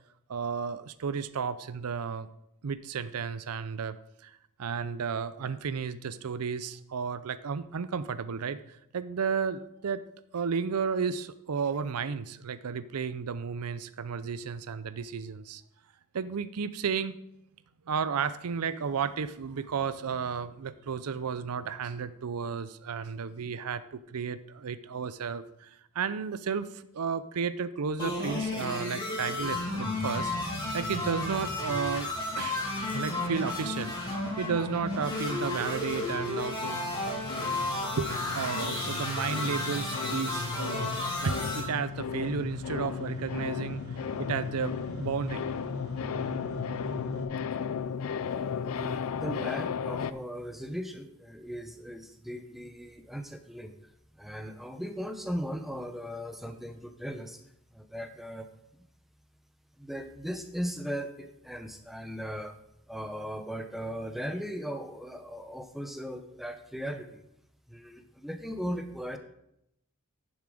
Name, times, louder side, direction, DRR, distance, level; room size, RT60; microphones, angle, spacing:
voice 1, 0.3-2.3 2.6-4.0 4.2-10.0 10.3-15.6 16.1-17.1 17.9-30.4 30.7-32.1 32.3-32.6 32.9-33.9 34.4-36.8 38.0-43.8 44.2-45.4, right 6 dB, 90° right, 14 dB, 0.5 m, -33 dB
sound 1, 28.0-41.6, left 2 dB, 20° left, 2.6 m, -33 dB
Engine starting, 29.2-47.2, equal, 50° right, 3.4 m, -45 dB
hear the fear, 32.4-35.0 35.2-50.1, left 6 dB, 75° left, 0.4 m, -36 dB
voice 2, 48.7-53.7 54.2-57.4 57.7-58.5 59.8-62.6 62.9-67.2 67.7-69.2, equal, ahead, 6 dB, 0.7 m, -38 dB
9.8 x 7.2 x 4.9 m, 0.79 s
head